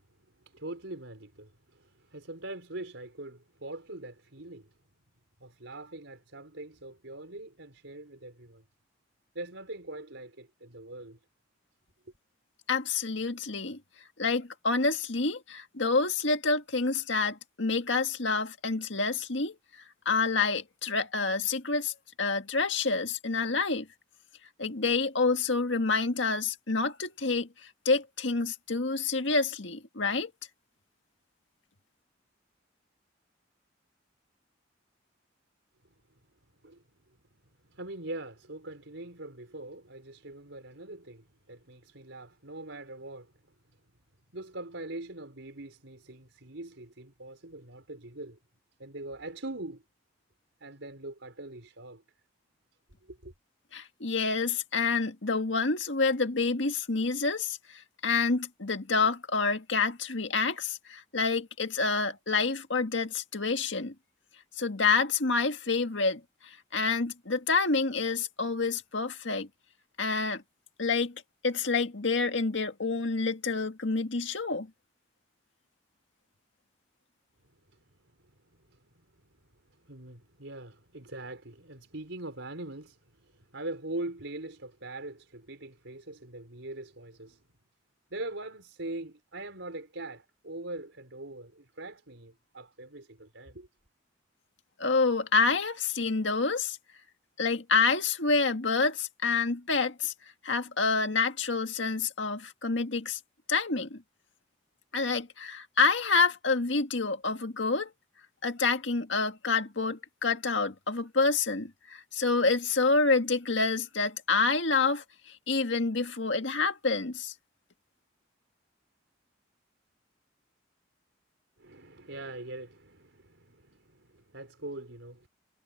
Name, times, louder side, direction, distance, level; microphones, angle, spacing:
voice 1, 0.4-4.7 5.4-8.6 9.3-11.2 36.6-36.8 37.7-43.3 44.3-48.4 48.8-49.8 50.6-52.0 53.0-53.3 77.7-77.8 78.5-78.9 79.7-87.4 88.1-93.7 121.6-125.3, right 2 dB, 75° right, 4.9 m, -42 dB
voice 2, 12.7-13.8 14.2-19.6 20.1-21.9 22.2-23.9 24.6-27.5 27.9-30.3 53.7-63.9 64.6-69.5 70.0-70.4 70.8-71.2 71.4-74.7 94.8-96.8 97.4-100.1 100.4-103.2 103.5-104.0 104.9-107.9 108.4-115.0 115.5-117.3, left 4 dB, 70° left, 1.9 m, -28 dB
head